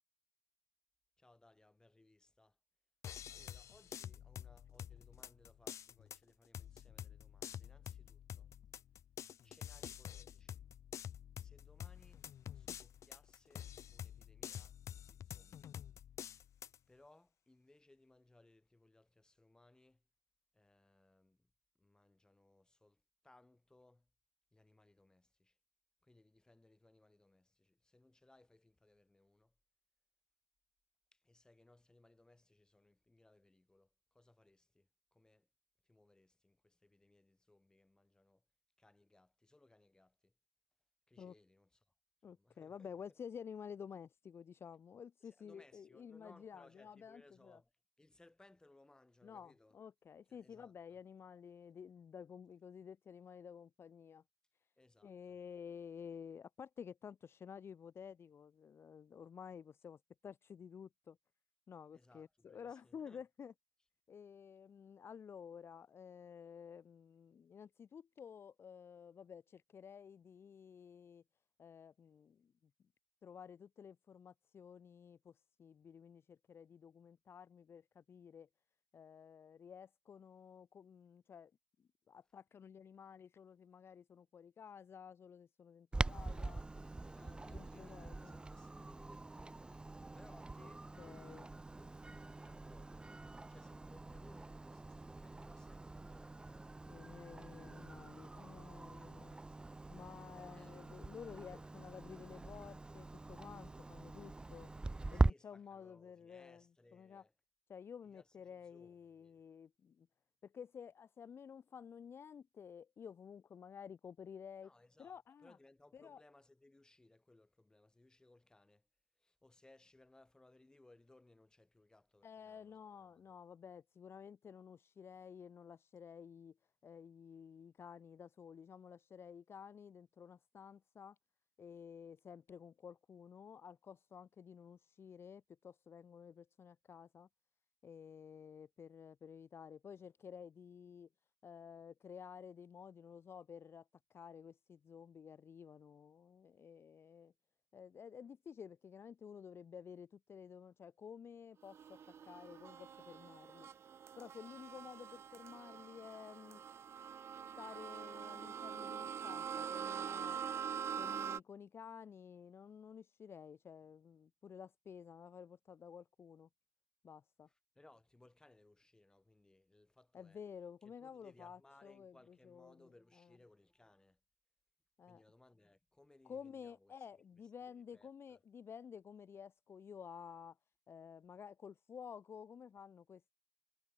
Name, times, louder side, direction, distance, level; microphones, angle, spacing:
voice 1, 1.2-2.6 3.3-8.5 9.4-10.6 11.4-12.2 12.5-14.8 15.1-15.8 16.9-20.0 20.5-21.5 21.8-24.1 24.5-25.6 26.0-29.5 31.1-35.5 35.8-38.5 38.8-40.3 41.1-41.8 42.3-43.2 45.2-47.7 48.0-49.8 50.3-51.0 54.8-55.4 61.9-63.2 86.4-96.9 98.6-100.0 100.6-100.8 101.3-101.7 105.1-107.3 108.0-109.4 114.6-118.9 119.2-123.4 167.8-170.4 170.8-174.2 175.0-177.2 177.6-178.4, left 2 dB, 15° left, 7.2 m, -67 dB
sound 1, 3.0-16.8, left 10 dB, 80° left, 0.9 m, -49 dB
voice 2, 42.2-47.6 49.2-54.2 55.0-61.2 61.7-63.5 64.1-71.2 71.6-72.5 73.2-78.5 78.9-81.5 81.8-86.6 87.2-88.3 90.6-90.7 91.0-91.5 96.9-99.4 99.9-104.7 105.1-107.2 107.7-110.1 110.4-114.7 115.0-115.6 115.9-116.2 122.2-126.6 126.8-131.2 131.6-137.3 137.8-141.1 141.4-147.3 147.7-153.7 154.2-156.6 157.6-160.4 160.9-166.5 167.0-167.5 170.1-172.8 173.2-173.3 175.0-175.2 176.3-180.6 180.9-183.3, left 7 dB, 55° left, 0.9 m, -53 dB
Clock, 85.9-105.3, right 2 dB, 20° right, 1.3 m, -43 dB
sound 2, 151.7-161.4, right 8 dB, 60° right, 0.5 m, -44 dB
wide cardioid pair, 120°, 5 cm